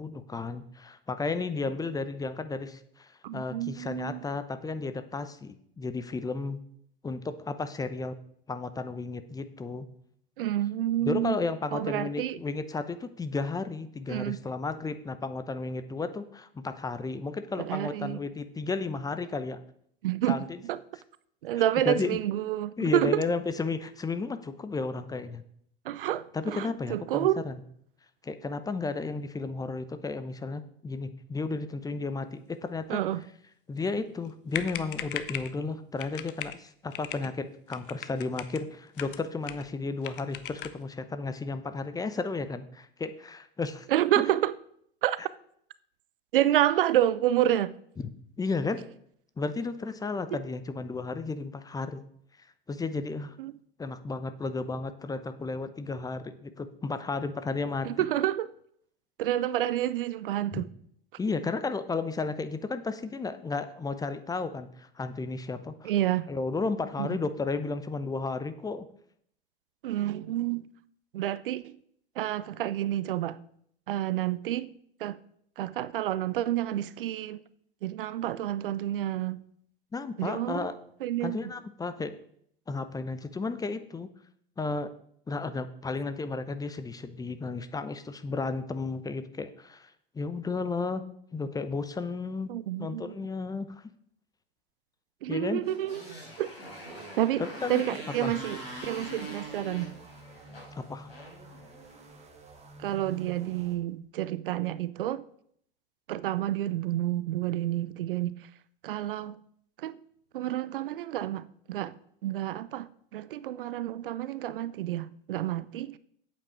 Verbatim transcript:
Tuh kan. Makanya ini diambil dari diangkat dari uh, kisah nyata, tapi kan diadaptasi jadi film untuk apa serial Pangotan Wingit gitu. Mm. Dulu kalau yang Pangotan oh, berarti... Wingit, Wingit satu itu tiga hari, tiga mm. hari setelah maghrib. Nah Pangotan Wingit dua tuh empat hari. Mungkin kalau Pangotan Wingit tiga lima hari kali ya. Nanti sampai dan seminggu. Iya, dan sampai seminggu. Seminggu mah cukup ya orang kayaknya. Tapi kenapa ya? Cukup. Aku penasaran. Kayak kenapa nggak ada yang di film horor itu kayak misalnya gini, dia udah ditentuin dia mati, eh ternyata uh-uh. dia itu dia memang udah ya udahlah, ternyata dia kena apa penyakit kanker stadium akhir, dokter cuma ngasih dia dua hari, terus ketemu setan ngasihnya empat hari, kayak seru ya kan, kayak jadi nambah dong umurnya. Iya kan, berarti dokter salah tadi yang cuma dua hari jadi empat hari, terus dia jadi ah, enak banget, lega banget, ternyata aku lewat tiga hari gitu, empat hari empat harinya mati. Ternyata empat harinya jadi jumpa hantu. Iya, karena kan kalau misalnya kayak gitu kan pasti dia nggak nggak mau cari tahu kan hantu ini siapa. Iya. Kalau dulu empat hari dokternya bilang cuma dua hari kok. Hmm. Berarti uh, kakak gini coba uh, nanti kakak kalau nonton jangan di skip, jadi nampak tuh hantu-hantunya. Nampak, jadi, oh, uh, hantunya nampak kayak ngapain aja, cuman kayak itu uh, nah ada paling nanti mereka dia sedih-sedih, nangis-nangis terus berantem kayak gitu, kayak ya udahlah, udah kayak bosen nontonnya, ya kan? Tapi tadi kak dia masih dia masih penasaran apa? Kalau dia di ceritanya itu pertama dia dibunuh, dua dia ini, ketiga ini. Kalau kan pemeran utamanya nggak nggak nggak apa, berarti pemeran utamanya nggak mati, dia nggak mati,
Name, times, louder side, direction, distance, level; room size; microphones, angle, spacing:
voice 1, 0.0-6.6 7.0-8.2 8.5-9.9 11.0-19.6 20.3-20.6 21.8-22.2 22.8-25.4 26.3-27.6 28.2-33.0 33.7-43.9 48.4-48.8 49.4-52.0 52.4-53.4 53.8-58.1 60.5-60.6 61.2-65.9 66.3-68.9 79.9-80.7 81.2-82.1 82.7-84.1 84.6-84.9 85.3-91.0 91.3-92.5 92.8-93.9 95.3-95.6 97.4-97.8 98.2-98.3 100.7-101.1, left 3 dB, 10° left, 0.8 m, -33 dB
voice 2, 3.2-4.2 10.4-11.4 11.7-12.4 14.1-14.4 17.6-18.2 20.0-20.8 21.4-23.2 25.8-27.4 32.9-33.2 43.9-44.5 45.0-45.2 46.3-47.8 53.4-53.5 57.8-58.5 59.2-60.7 65.8-66.3 67.0-67.2 69.8-70.7 71.1-71.8 72.2-73.4 73.9-74.7 75.0-75.2 75.6-77.4 77.8-79.4 80.2-80.7 81.0-81.4 92.5-93.2 95.2-96.5 97.2-99.9 102.8-105.2 106.1-108.3 108.8-109.4 109.8-110.0 110.3-116.0, right 13 dB, 65° right, 0.5 m, -29 dB
sound 1, 34.2-34.3 34.5-35.6 36.0-36.6 36.9-37.3 37.7-38.6 38.9-39.7 40.0-40.8, left 11 dB, 65° left, 0.8 m, -38 dB
Motorcycle, 95.6-102.1, equal, 85° left, 3.7 m, -43 dB
sound 2, 98.2-103.8, right 1 dB, 20° right, 1.8 m, -51 dB
8.6 x 8.3 x 5.0 m
figure-of-eight pair, 85°, 29 cm